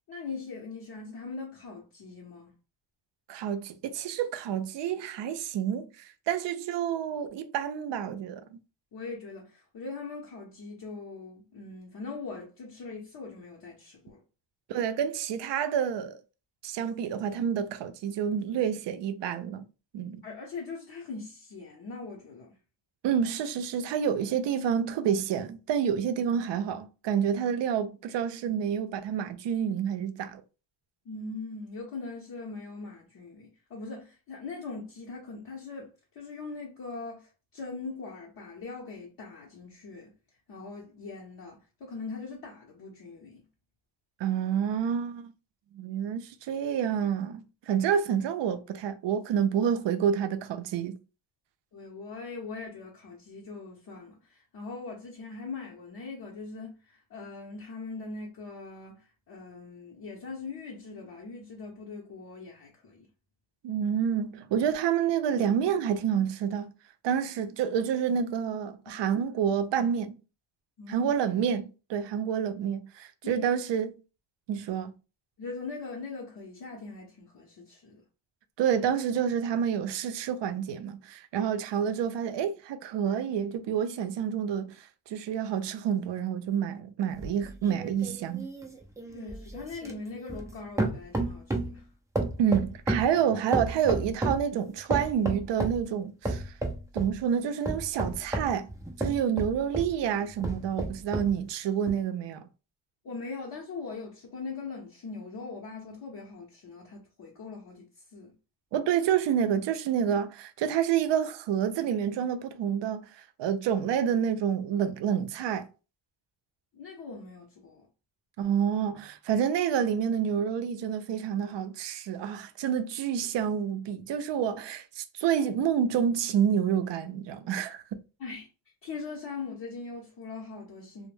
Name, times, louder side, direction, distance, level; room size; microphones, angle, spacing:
voice 1, 0.1-2.5 8.9-14.2 20.2-22.6 31.1-35.9 36.1-40.1 40.5-43.5 51.7-63.1 68.9-69.2 70.8-71.1 73.2-73.5 75.4-78.0 89.1-91.9 103.0-108.3 116.7-117.9 128.2-128.5 128.8-131.1, left 4 dB, 50° left, 0.7 m, -41 dB
voice 2, 3.3-8.6 14.7-16.2 16.6-19.7 19.9-20.2 23.0-30.4 44.2-45.3 45.7-51.0 63.6-66.7 67.0-70.1 70.9-74.0 74.5-75.0 78.6-88.5 92.4-96.5 96.9-98.7 99.0-102.5 108.7-115.7 118.4-127.8, right 8 dB, 65° right, 0.5 m, -28 dB
sound 1, 87.2-90.5 90.8-91.8 92.2-94.5 94.9-95.8 96.3-97.1 97.7-99.9 100.4-101.3 101.9-102.0, right 2 dB, 5° right, 0.3 m, -32 dB
2.1 x 2.1 x 3.1 m
cardioid pair, 95°, 47 cm